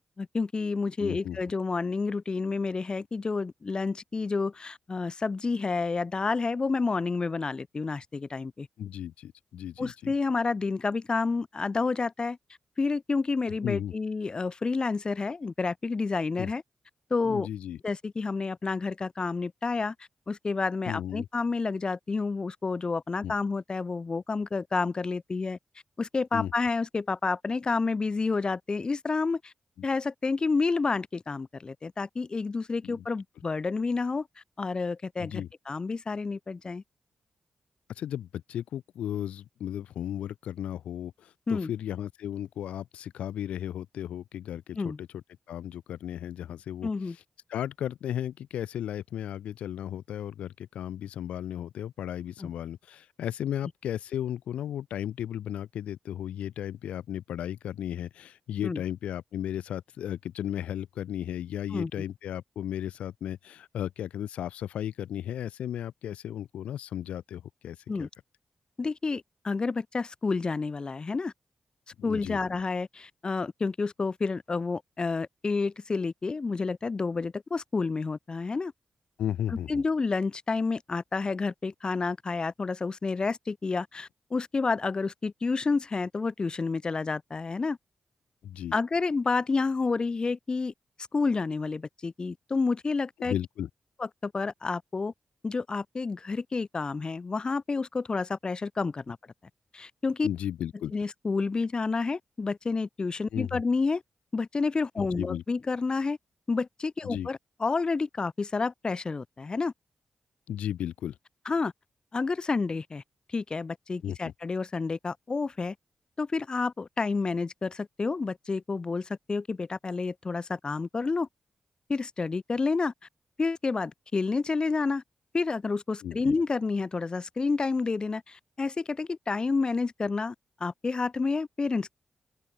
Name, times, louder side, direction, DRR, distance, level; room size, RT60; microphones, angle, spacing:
voice 1, 0.2-8.7 9.8-12.4 12.8-16.6 17.1-17.5 17.8-19.9 20.3-25.6 26.0-29.5 29.8-34.3 34.6-36.8 41.5-41.7 44.7-45.0 46.8-47.2 52.4-52.5 58.6-58.8 61.7-61.9 67.9-68.1 68.8-71.3 72.0-78.7 79.5-87.8 88.7-90.7 91.1-93.4 94.0-95.1 95.4-99.2 99.7-100.3 100.9-104.0 104.3-106.2 106.5-109.7 111.4-111.7 112.1-113.0 113.3-115.7 116.2-121.3 121.9-122.9 123.4-125.0 125.3-130.3 130.6-131.9, left 4 dB, 45° left, 1.3 m, -29 dB
voice 2, 1.0-1.4 8.8-10.1 13.6-13.9 16.4-16.5 17.2-17.8 20.9-21.3 23.2-23.3 26.3-26.5 32.8-33.0 35.2-35.5 37.9-45.1 45.5-47.2 47.5-68.1 72.0-72.4 79.2-79.8 88.4-88.7 93.2-93.7 100.2-100.9 103.3-103.6 105.0-105.4 107.0-107.3 110.5-111.1 114.0-114.2 126.0-126.3, left 10 dB, 90° left, 0.7 m, -35 dB
open air
supercardioid pair, 45°, 2 cm